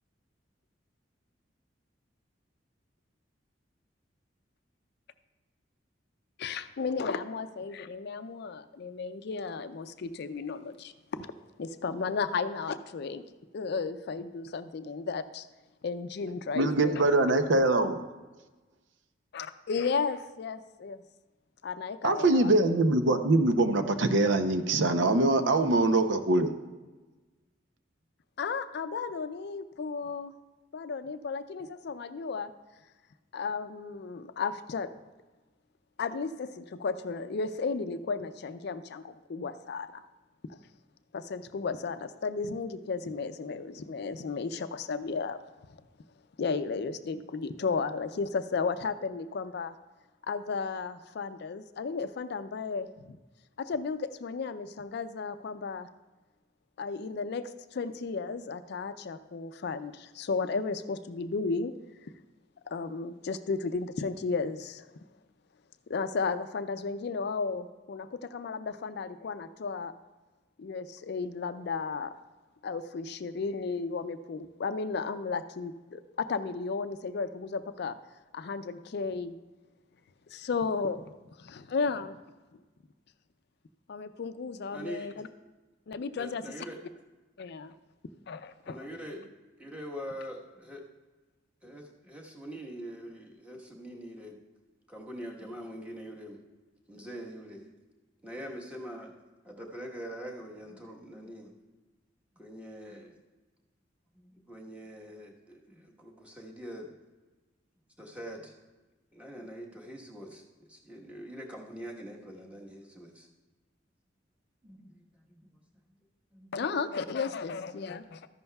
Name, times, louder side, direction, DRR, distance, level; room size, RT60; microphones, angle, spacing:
voice 1, 6.4-11.3 11.6-13.2 13.5-15.5 15.8-17.2 19.3-21.0 21.6-22.5 28.4-30.3 30.7-32.5 33.3-34.9 36.0-40.0 41.1-45.4 45.7-45.8 46.4-49.7 50.3-53.2 53.6-55.9 56.8-61.7 62.0-62.1 62.7-64.9 65.9-69.9 70.6-72.1 72.6-78.0 78.3-79.4 80.3-82.2 83.9-85.3 85.9-86.4 87.4-87.7 88.3-88.8 116.5-118.3, left 4 dB, 60° left, 11 dB, 0.4 m, -34 dB
voice 2, 16.5-18.0 22.0-26.5, right 2 dB, 80° right, 9 dB, 0.6 m, -23 dB
voice 3, 84.7-85.1 86.2-86.8 88.7-89.3 89.6-90.8 91.6-94.4 94.9-96.4 96.9-97.7 98.2-99.1 99.4-101.5 102.4-103.2 104.2-106.9 108.0-108.5 109.1-110.4 110.7-113.3 114.6-115.0 115.3-115.5 116.3-116.6, equal, 5° right, -1 dB, 1.2 m, -43 dB
13.5 x 11.0 x 2.3 m, 1.2 s
head